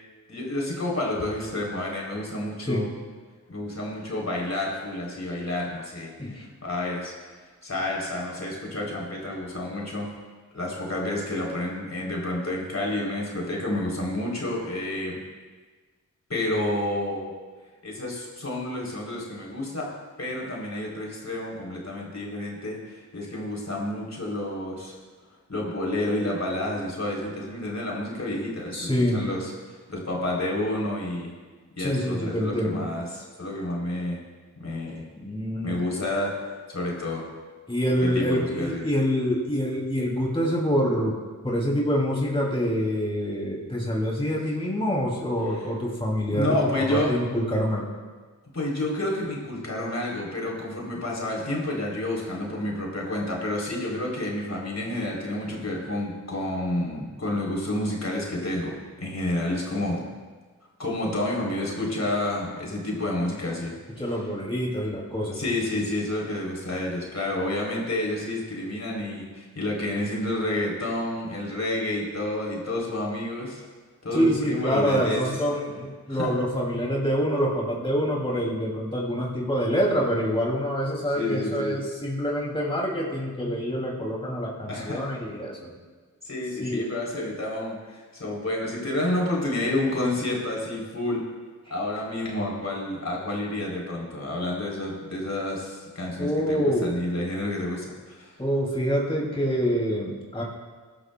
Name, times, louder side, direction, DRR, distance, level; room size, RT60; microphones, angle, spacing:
voice 1, 0.3-2.9 3.5-7.1 7.6-10.2 10.5-15.2 16.3-17.3 17.8-19.9 20.2-25.0 25.5-31.4 31.8-34.2 34.6-35.0 35.6-37.3 38.0-38.8 45.5-45.6 46.3-47.2 48.5-60.1 60.8-63.8 64.0-64.1 65.3-73.6 74.0-75.2 76.1-76.3 81.1-81.8 84.7-85.1 86.2-91.2 91.7-98.4, left 1 dB, 50° left, -3 dB, 3.5 m, -29 dB
voice 2, 28.7-29.3 31.8-32.9 35.2-35.8 37.7-41.1 41.4-46.5 46.9-47.9 64.0-65.4 74.1-85.7 86.6-86.9 96.2-96.9 98.4-100.4, equal, 15° left, -3 dB, 2.6 m, -26 dB
20.0 x 11.5 x 2.3 m, 1.4 s
cardioid pair, 45°, 33 cm